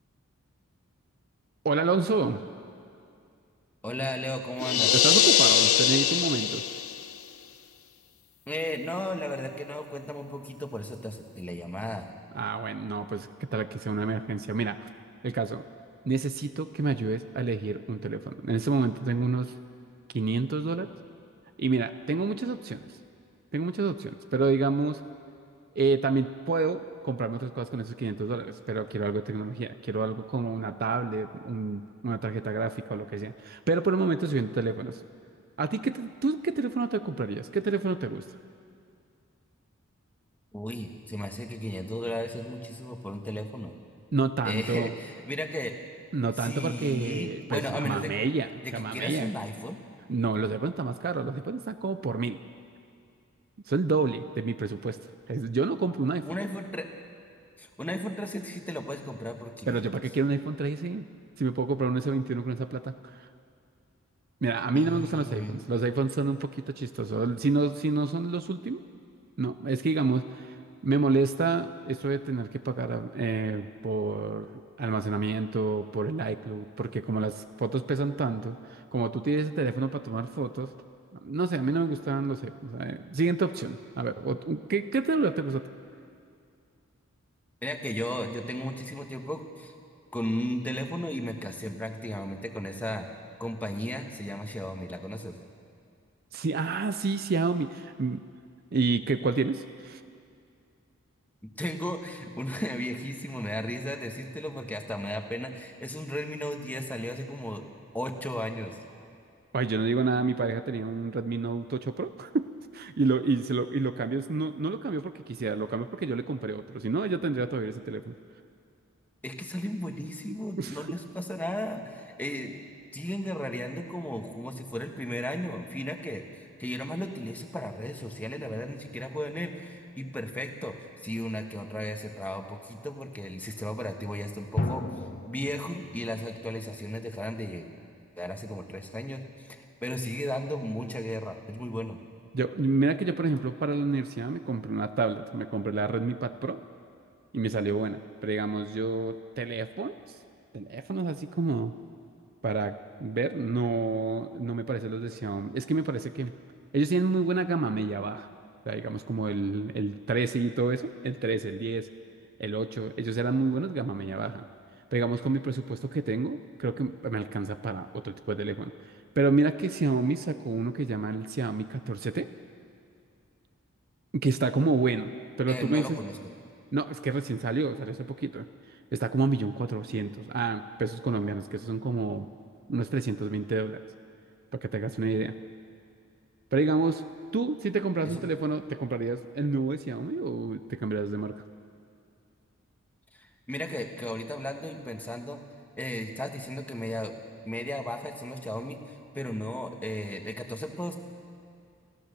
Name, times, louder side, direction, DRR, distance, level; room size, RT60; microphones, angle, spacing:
voice 1, 1.6-2.4 4.9-6.6 12.3-14.9 15.2-15.6 16.0-19.5 20.1-20.9 21.6-22.8 23.5-25.0 25.8-35.0 35.6-38.2 44.1-44.9 46.1-49.3 50.1-52.4 53.7-55.0 55.3-56.2 59.7-61.1 61.4-63.3 64.4-68.8 69.4-74.5 74.8-80.7 81.2-85.6 96.3-98.2 98.7-100.0 109.5-112.5 112.7-118.1 120.6-120.9 142.3-146.6 147.3-150.2 150.5-151.7 152.4-156.3 156.7-158.3 158.7-161.9 162.4-164.4 164.9-168.7 169.2-172.3 174.1-175.1 175.4-176.0 176.7-178.5 178.9-182.3 182.7-183.8 184.5-185.3 186.5-187.0 187.3-191.4, right 3 dB, 45° right, 11 dB, 0.5 m, -29 dB
voice 2, 3.8-4.9 8.5-12.1 40.5-43.8 44.4-45.7 46.4-48.1 48.6-49.8 56.2-56.9 57.6-59.8 64.7-65.6 87.6-89.7 90.1-93.1 93.4-95.3 101.4-107.7 107.9-108.8 119.2-122.6 122.9-126.2 126.6-130.7 131.0-137.7 138.2-142.0 175.5-176.1 188.0-188.2 193.1-195.4 195.8-197.2 197.4-201.0, equal, 10° left, 4 dB, 1.3 m, -35 dB
sound 1, 4.6-7.1, left 10 dB, 80° left, 0.8 m, -22 dB
sound 2, 128.5-129.9 134.6-136.4, left 2 dB, 40° left, 1.0 m, -36 dB
29.0 x 15.5 x 6.8 m, 2.3 s
head